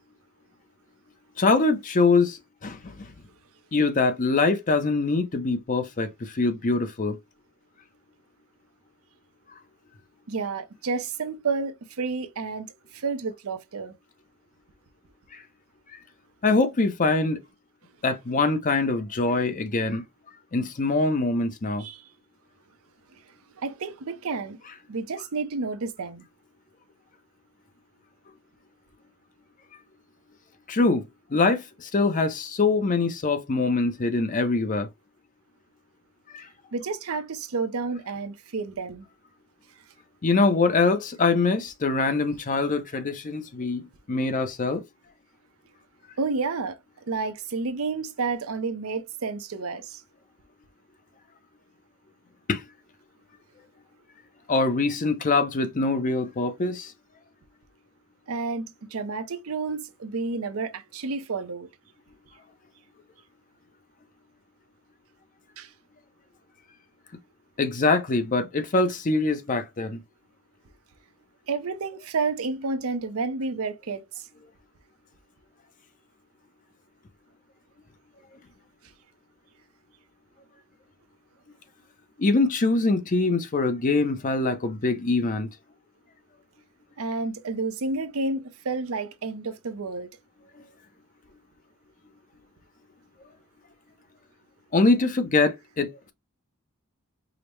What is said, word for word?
Childhood shows you that life doesn't need to be perfect to feel beautiful. Yeah, just simple, free, and filled with laughter. I hope we find that one kind of joy again in small moments now. I think we can. We just need to notice them. True, life still has so many soft moments hidden everywhere. We just have to slow down and feel them. You know what else I miss? The random childhood traditions we made ourselves. Oh, yeah, like silly games that only made sense to us. Or recent clubs with no real purpose. And dramatic rules we never actually followed. Exactly, but it felt serious back then. Everything felt important when we were kids. Even choosing teams for a game felt like a big event. And losing a game felt like end of the world. Only to forget it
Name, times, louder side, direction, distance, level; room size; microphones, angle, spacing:
voice 1, 1.4-3.1 3.7-7.2 15.3-15.4 16.4-17.4 18.0-20.0 20.5-21.8 30.7-31.0 31.3-34.9 36.3-36.5 40.2-44.8 52.5-52.6 54.5-56.9 67.6-70.0 82.2-85.5 94.7-96.1, left 3 dB, 35° left, 0.6 m, -24 dB
voice 2, 10.3-14.0 21.8-22.1 23.6-24.6 24.9-26.3 36.7-39.1 46.2-46.8 47.1-50.0 58.3-61.7 65.6-65.7 71.5-74.3 87.0-90.2, right 4 dB, 70° right, 0.6 m, -30 dB
4.9 x 2.0 x 3.0 m
head